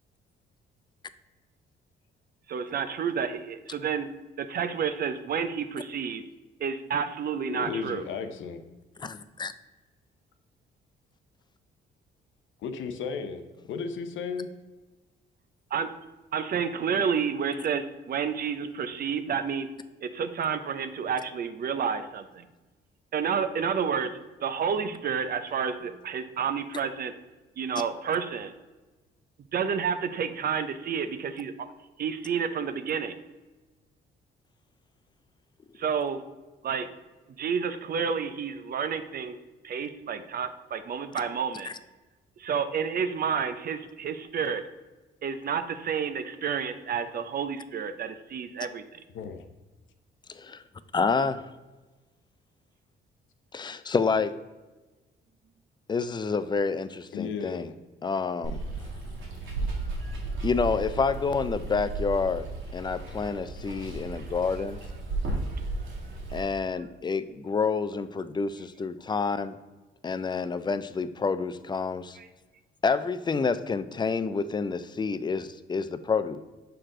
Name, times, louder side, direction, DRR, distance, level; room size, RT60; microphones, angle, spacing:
voice 1, 2.5-4.1 4.4-6.2 6.6-8.0 15.7-15.9 16.3-19.7 20.0-22.4 23.1-24.1 24.4-27.1 27.6-28.5 29.5-31.7 32.0-33.2 35.8-36.2 36.6-36.9 37.4-39.4 39.6-41.7 42.4-44.6 45.2-49.0 64.2-64.3 66.8-66.9 72.2-72.3, right 6 dB, 50° right, 9 dB, 0.6 m, -30 dB
voice 2, 7.5-8.6 12.6-14.5 49.1-49.5 57.1-57.7 63.6-63.7 69.0-69.1, left 6 dB, 75° left, 8 dB, 0.7 m, -34 dB
voice 3, 9.0-9.5 41.7-41.8 50.3-50.6 50.9-51.4 53.5-54.4 55.9-57.7 58.0-58.6 60.4-62.5 62.7-64.8 66.3-69.6 70.0-72.2 72.8-76.4, left 5 dB, 25° left, 13 dB, 0.4 m, -28 dB
Water, 58.4-66.4, right 2 dB, 80° right, 1.8 m, -34 dB
6.3 x 4.6 x 3.7 m, 1.2 s
cardioid pair, 90°, 20 cm